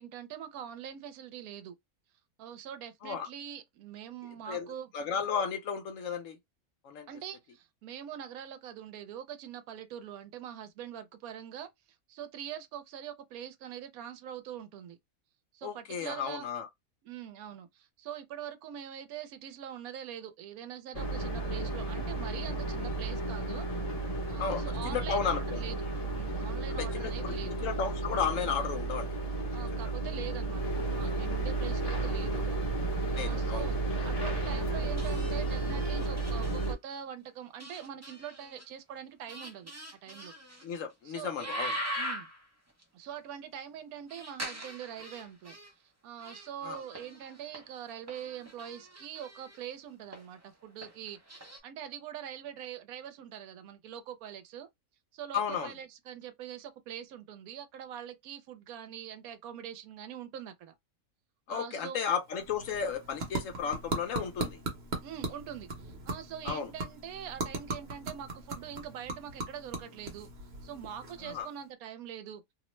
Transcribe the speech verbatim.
ఏంటంటే మాకు online facility లేదు. ఓహ్! సో, ఓహ్! డెఫినైట్‌లీ మేము ఇప్పుడు ఎందు మాకు నగరాల్లో అన్నిట్లో ఉంటుంది గదండీ! ఆన్‌లైన్ అంటే ఫెసిలిటీ. మేము నగరాల్లో కాదు ఉండేది. ఒక చిన్న పల్లెటూరులో. అంటే మా హస్బెండ్ వర్క్ పరంగా సో, త్రీ ఇయర్స్‌కి ఒకసారి ఒక ప్లేస్‌కనేది ట్రాన్స్‌ఫర్ అవుతూ ఉంటుంది. So, okay. పర్టిక్యులర్‌గా అవునా? హ్మ్. అవును. సో, ఇప్పటి వరకు మేమైతే సిటీస్‌లో ఉన్నదే లేదు. ఏదైనా సరే ఒక చిన్న ప్లేస్‌లో అంటే మరీ అంత చిన్న ప్లేస్ కాదు. ఆహ్, సో, అవును. చిన్న ఆన్‌లైన్ టౌన్ ఆర్డర్ అనుకోండి. లేదు. హ్మ్. ఆన్‌లైన్ అంటే ఆర్డర్ చిన్న అనేది ఇప్పుడు చిన్న లేదు. చిన్న టౌన్స్‌లో కూడా ఆన్‌లైన్ ఆర్డర్ ఉండవండి. ఆ! నిజంగానే. కాపోతే లేదనమాట. ఆహ్, మేముండే ప్లేస్‌లో అయితే లేదు. లేదు. ఆహ్, సో, అవును. అటువంటి టైంలో ఏంటంటే డెఫినైట్‌లీ ఇంక ఒక ఒక కొత్త వంటకం అంటే మనకింట్లో టై చేసుకోవడానికి టైం ఉండదు ఆ టైంలో. నిజం. సో నిజమండి. అవును. హ్మ్. సో, అటువంటి టైం ఏంటంటే మా హస్బెండ్ రైల్వే ఎంప్లాయ్. ఆహ్, సో, ఆ! ఏంటంటే ఇక రైల్వే ఎంప్లాయీస్‌కి ఒక ప్లేస్ ఉంటదనమాట ఫుడ్‌కి. అంటే అది గూడా రైల్వే డ్రై డ్రైవర్స్ ఉంటారు గదా! మనకి లోకో పైలట్స్. సో, లోకో అవునవును. పైలట్స్‌కని చెప్పేసేసి ఒక ప్లేస్ ఉంటుంది. అక్కడ వాళ్ళకి ఫుడ్ గానీ, అంటే అకామిడేషన్ గానీ ఉంటుందక్కడ. ఆహ్, ఓకే. సో అంటే ఆ పని చూసే పని చేసే ప్రాంతంలోనే ఉంటుంది. హ్మ్. ఉంటుంది. ఆ! సో, అవును. ఏంటంటే ఆ టైంకేంటంటే మాకు ఫుడ్ ఇంక బయట మాకెక్కడ దొరకట్లేదు. సో, మాకు ఆ! చేసుకున్నంత టైం లేదు.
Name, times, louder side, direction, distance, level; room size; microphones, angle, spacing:
voice 1, 0.0-1.7 2.4-4.9 7.1-11.7 12.1-15.0 15.5-16.5 17.0-23.7 24.3-25.9 26.1-27.5 29.5-32.6 33.1-33.8 34.0-39.7 40.0-40.3 41.0-41.3 42.0-42.3 42.9-45.6 46.0-54.7 55.1-60.7 61.5-62.0 65.0-70.3 70.6-72.4, right 9 dB, 80° right, 1.1 m, -43 dB
voice 2, 4.9-6.4 6.8-7.1 15.6-16.7 24.4-25.6 26.8-29.1 33.1-33.6 40.6-41.7 46.6-46.8 55.3-55.7 61.5-64.6 66.4-66.7 71.2-71.5, left 7 dB, 70° left, 1.0 m, -34 dB
sound 1, 20.9-36.7, right 3 dB, 35° left, 0.7 m, -33 dB
sound 2, 35.0-36.7 37.6-38.7 39.3-40.7 41.4-42.5 42.8-42.9 44.1-45.7 46.2-49.6 50.1-50.4 50.8-51.6, right 1 dB, 20° right, 0.4 m, -42 dB
teeth clicking, 62.2-71.7, right 3 dB, 50° right, 1.0 m, -39 dB
2.8 x 2.0 x 3.0 m
omnidirectional pair, 1.5 m